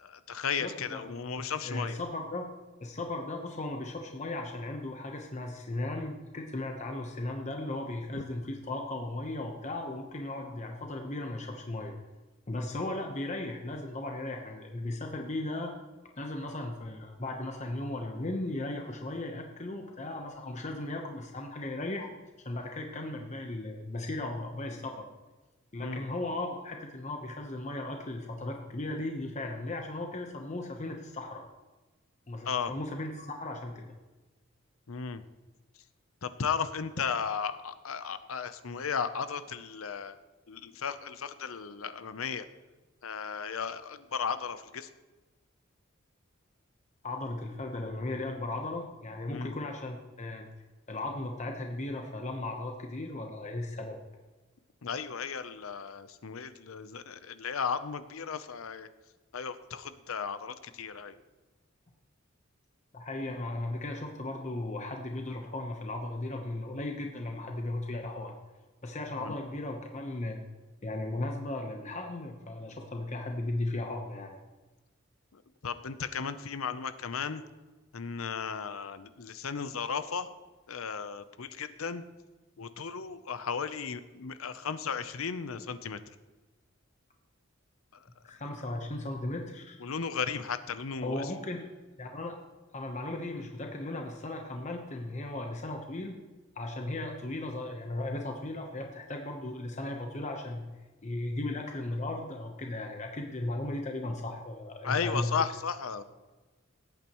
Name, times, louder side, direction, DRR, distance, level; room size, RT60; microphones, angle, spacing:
voice 1, 0.0-2.0 8.1-8.2 25.8-26.0 32.5-32.7 34.9-35.2 36.2-40.2 40.5-42.4 43.0-44.9 49.3-49.5 54.8-58.9 59.3-61.1 69.2-69.3 75.6-77.4 77.9-80.3 80.7-82.0 82.6-86.0 89.8-91.2 104.8-106.0, left 6 dB, 85° left, 12 dB, 0.7 m, -35 dB
voice 2, 0.6-2.4 2.8-11.9 12.5-15.7 16.2-22.1 22.4-25.1 25.7-31.4 32.3-33.9 47.0-50.5 50.9-54.0 62.9-68.3 68.8-70.4 70.8-74.4 88.2-89.8 91.0-91.7 92.0-92.3 92.7-96.2 96.5-100.6 101.0-105.3, left 2 dB, 35° left, 2 dB, 1.0 m, -36 dB
17.5 x 8.7 x 3.1 m, 1.2 s
head